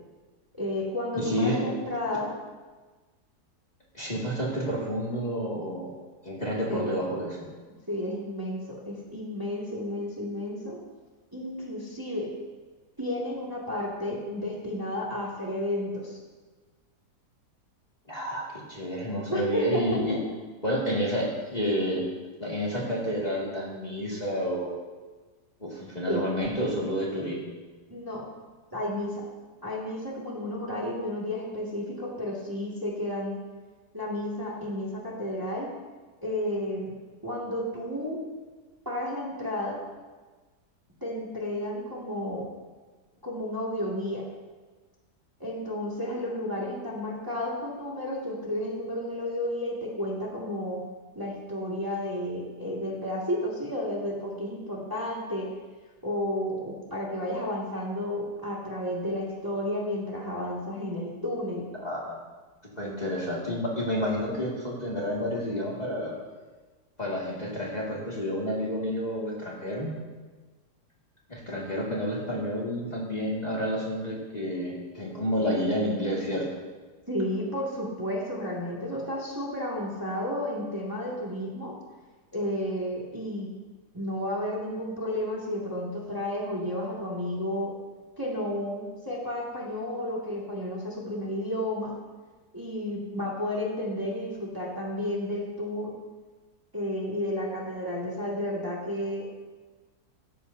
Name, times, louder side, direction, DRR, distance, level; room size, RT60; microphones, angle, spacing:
voice 1, 0.6-2.3 6.7-7.0 7.9-10.8 11.3-12.3 13.0-16.2 19.3-20.2 26.1-26.2 27.9-28.2 28.7-29.3 29.6-33.4 33.9-35.7 36.2-36.9 37.2-38.2 38.9-39.8 41.0-42.5 43.2-44.2 45.4-50.8 51.1-55.5 56.0-61.7 77.1-81.7 82.3-83.5 83.9-87.7 88.2-91.9 92.5-95.9 96.7-99.2, left 1 dB, 10° right, -4 dB, 2.2 m, -32 dB
voice 2, 1.1-1.6 3.9-5.9 6.2-7.5 18.1-20.2 20.6-22.1 22.4-24.8 25.6-27.5 61.8-62.1 62.8-66.1 67.0-70.0 71.3-76.5, equal, 25° left, -5 dB, 2.3 m, -30 dB
17.0 x 13.5 x 2.8 m, 1.3 s
omnidirectional pair, 1.8 m